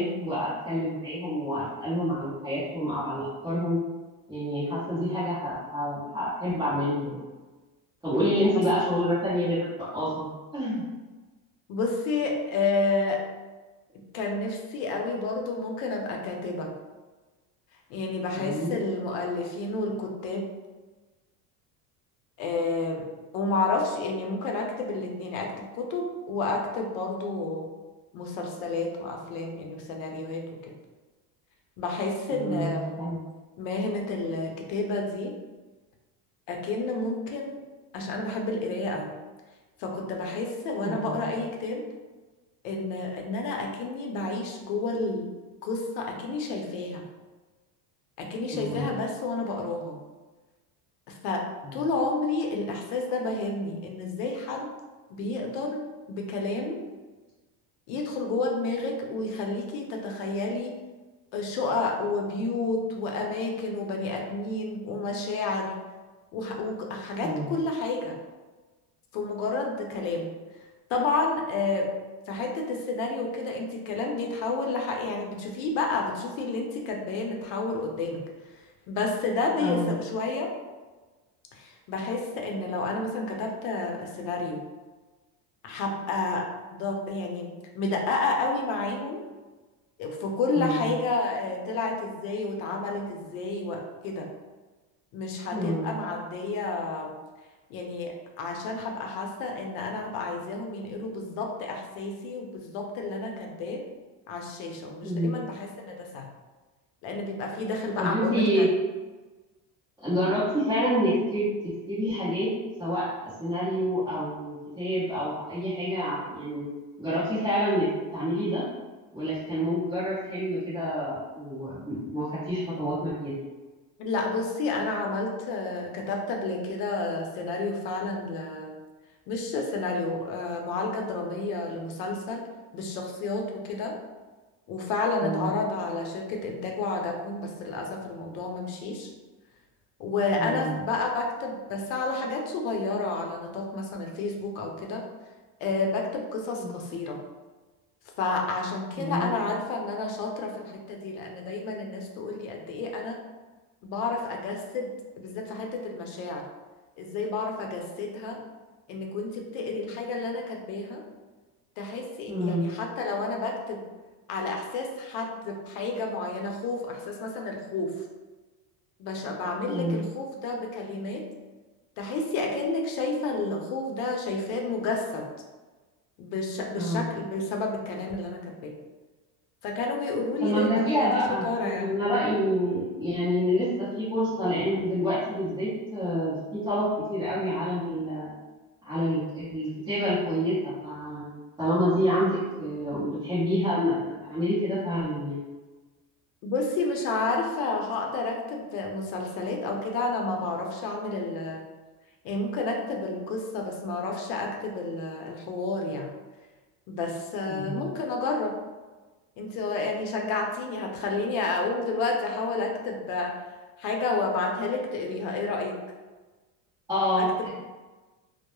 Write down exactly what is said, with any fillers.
وأتكلم معاهم وأسألهم عن حياتهم أو عن أفكارهم. يعني حاسة دي حاجة ه ه هاحب أعملها يعني. طب قولي لي أنتِ بقى شغلانة تانية غير الرقاصة؟ بُصّي، آآ كان نِفْسي أوي برضه ممكن أبقى كاتبة. يعني باحس إمم. المؤلفين والكُتّاب آآ وما أعرفش يعني ممكن أكتب الاتنين، أكتب كُتب وأكتب برضه مسلسلات وأفلام، يعني وسيناريوهات وكده. باحس إن إمم، فاهمة. مهنة الكتابة دي أكِن ممكن عشان أنا باحب القراية أوي، فكنت باحس وأنا باقرا أي كتاب إن إن أنا أكنّي باعيش جوّه القصة، أكنّي شايفاها، أكنّي شايفاها إمم. بس وأنا باقراها. إمم. فطول عمري الإحساس ده باهرني، إن إزاي حد بيقدر بكلام يدخل جوّه دماغِك ويخلّيكِ تتخيّلي شُقق وبيوت وأماكن وبني آدمين ومشاعر وح وك حاجات إمم. كل حاجة في مجرّد كلام. طبعًا آآ في حتّة السيناريو وكده أنتِ الكلام بيتحوّل لح يعني بتشوفيه بقى، بتشوفي اللي أنتِ كاتباه متحوّل قدّامِك، بس ده بيس آه. شوية باحس إن لو أنا مثلًا كتبت سيناريو هابقى ض يعني مدقّقة أوي معاهم في كل إمم. حاجة آآ طلعت إزاي واتعملت إزاي وكده، مش هتبقى إمم. معديّة يعني عشان هابقى حاسة إن أنا هابقى عايزاهم ينقلوا بالضبط إحساسي وبالضبط اللي أنا كاتباه على الشاشة، ومش دايمًا إمم. باحس إن ده سهل، لإن بيبقى في داخل طب بقى أنتِ عوامل تانية. جربتِ فعلًا إنِّك ت تكتبي حاجات سواء سيناريو أو كتاب أو أي حاجة ع يعني جربتِ فعلًا إنِّك تعملي ده، والّا كان مجرد حلم كده وم ما خدتيش خطوات ناحيته؟ لأ بُصّي، أنا عملت كتبت قبل كده سيناريو فعلًا ل مش سيناريو آآ معالجة درامية لمسلسل بالشخصيات وكده، وفعلًا إمم. اتعرض على شركة إنتاج وعجبهم، بس للأسف الموضوع ما مشيش. وأنا ف إمم. بقى باكتب بس على حاجات صغيرة على نطاق مثلًا الفيسبوك أو كده، آآ باكتب قصص إمم. قصيرة. فعشان كده أنا إمم. عارفة إن أنا شاطرة في الحتّة دي، لإن دايمًا الناس تقول لي قد إيه أنا باعرف أجسّد بالذات في حتّة المشاعر، إزاي باعرف أجسّدها إنِّك وأنتِ بتقري الحاجة اللي أنا كاتباها تحسّي يعني إمم. حتّى لو أنا باكتب على إحساس حد بحاجة معيّنة، خوف، إحساس مثلًا الخوف، باش باعمل لِك إمم. الخوف ده بكلمات تحسّي أكنِّك شايفة الخوف ده شايفاه مُجسّد بالش آه. بالشكل بسبب الكلام اللي أنا كاتباه. فكانوا بيقولوا طب لي ما دايمًا ابدأيها إن دي بقى، شطارة يعني. أنا رأيي يعني إن لسه في فرصة، لأن دلوقتي بالذات آه، في طلب كتير قوي على ال على ال الكتابة الكويسة، فطالما دي عندِك آه، وبتحبيها ما ما تعملي كده فعلًا يعني. بُصّي، مش عارفة هاقدر أكتب مسلسلات أو كده، أنا ما باعرفش أعمل ال يعني ممكن أكتب القصة بس ما أعرفش أكتب ال الحوار يعني، بس آه، إمم. ممكن أجرّب. أنتِ يعني شجعتيني، هتخلّيني أقوم دلوقتي أحاول أكتب آه، حاجة وأبعتها لِك تقريها، إيه رأيِك؟ آه، أكتب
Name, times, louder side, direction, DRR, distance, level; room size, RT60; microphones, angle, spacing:
voice 1, 0.0-3.8 4.3-7.2 8.0-10.3 10.5-10.8 18.3-18.8 32.3-33.2 40.8-41.3 48.5-48.9 51.6-51.8 67.2-67.5 79.6-79.9 90.5-90.9 95.5-95.9 105.0-105.4 108.0-108.7 110.0-111.5 111.9-112.5 112.8-116.6 117.0-117.9 118.1-118.6 119.1-123.3 135.2-135.5 140.4-140.7 146.5-146.9 149.0-149.5 162.3-162.7 169.6-170.0 176.7-177.2 180.4-188.3 188.8-191.3 191.6-195.4 207.5-207.9 216.9-217.5, equal, 10° right, -15 dB, 0.8 m, -28 dB
voice 2, 11.7-13.3 14.1-16.7 17.9-20.5 22.4-23.1 23.3-27.7 28.1-30.5 31.8-33.0 33.6-35.3 36.5-37.6 37.9-39.1 39.8-41.9 42.6-45.3 45.6-47.0 48.2-50.0 51.1-54.7 55.1-55.8 56.1-56.8 57.9-60.8 61.3-65.8 66.3-68.2 69.1-70.3 70.9-71.9 72.3-78.2 78.9-80.5 81.5-84.6 85.6-89.2 90.0-94.3 95.1-97.1 97.7-103.8 104.3-106.3 107.0-108.7 124.0-128.7 129.3-132.4 132.7-134.0 134.7-139.1 140.0-145.0 145.6-147.2 148.2-153.2 153.8-154.9 155.2-156.5 157.0-158.4 158.9-161.0 161.8-163.8 164.3-167.9 169.0-171.2 172.0-175.3 176.2-178.8 179.6-181.1 181.4-181.9 196.4-201.6 202.2-206.1 206.9-208.6 209.4-213.4 213.8-215.7 217.2-217.5, left 3 dB, 75° left, 2 dB, 0.6 m, -30 dB
2.2 x 2.0 x 3.0 m, 1.2 s
cardioid pair, 150°, 41 cm